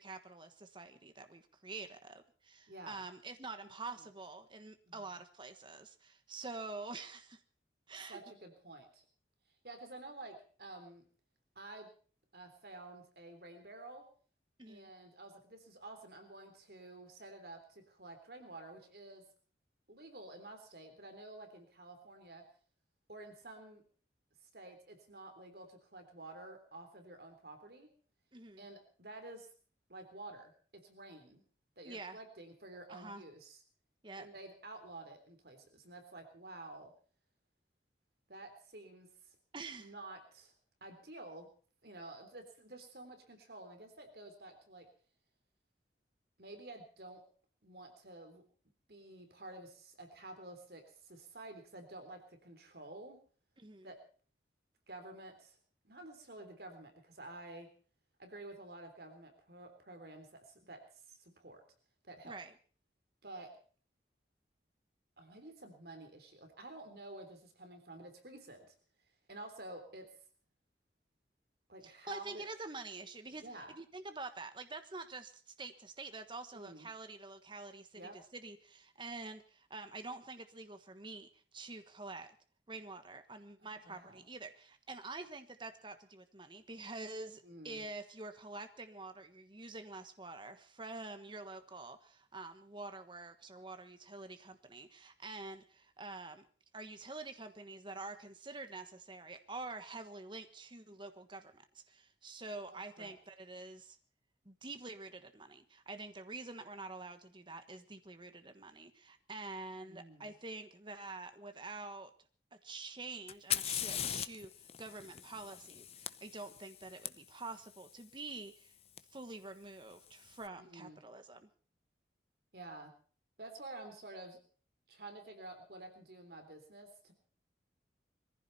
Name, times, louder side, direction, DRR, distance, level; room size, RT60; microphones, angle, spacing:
voice 1, 0.0-7.4 7.9-8.2 14.6-14.9 28.3-28.6 31.8-32.2 32.9-33.2 34.0-34.3 39.5-39.9 53.6-53.9 62.2-62.5 71.8-82.4 82.7-96.5 96.7-104.0 104.4-112.1 112.6-118.7 119.1-121.5, right 3 dB, 25° right, 9 dB, 1.3 m, -47 dB
voice 2, 2.7-3.1 4.0-4.1 4.9-5.1 8.1-9.0 9.6-11.1 11.6-11.9 12.3-14.0 14.7-19.2 19.9-22.4 23.1-23.8 24.4-27.9 28.6-29.5 29.9-30.5 30.8-31.4 31.8-33.6 34.2-36.9 38.3-39.4 39.8-40.5 40.8-41.5 41.8-44.9 46.4-47.2 47.6-48.4 48.9-53.2 53.8-54.0 54.9-55.6 55.8-57.7 58.2-61.6 62.0-62.4 63.2-63.5 65.2-68.7 69.3-70.1 71.7-72.4 73.4-73.8 76.5-76.9 77.9-78.3 83.6-84.2 87.4-87.8 102.7-103.1 109.9-110.3 120.6-121.0 122.5-122.9 123.4-124.4 124.9-127.1, right 2 dB, 60° right, 6 dB, 3.6 m, -51 dB
Fire, 113.3-117.1 119.0-119.1 119.9-120.3, left 10 dB, 35° left, 0.7 m, -40 dB
22.0 x 15.0 x 4.2 m, 0.42 s
head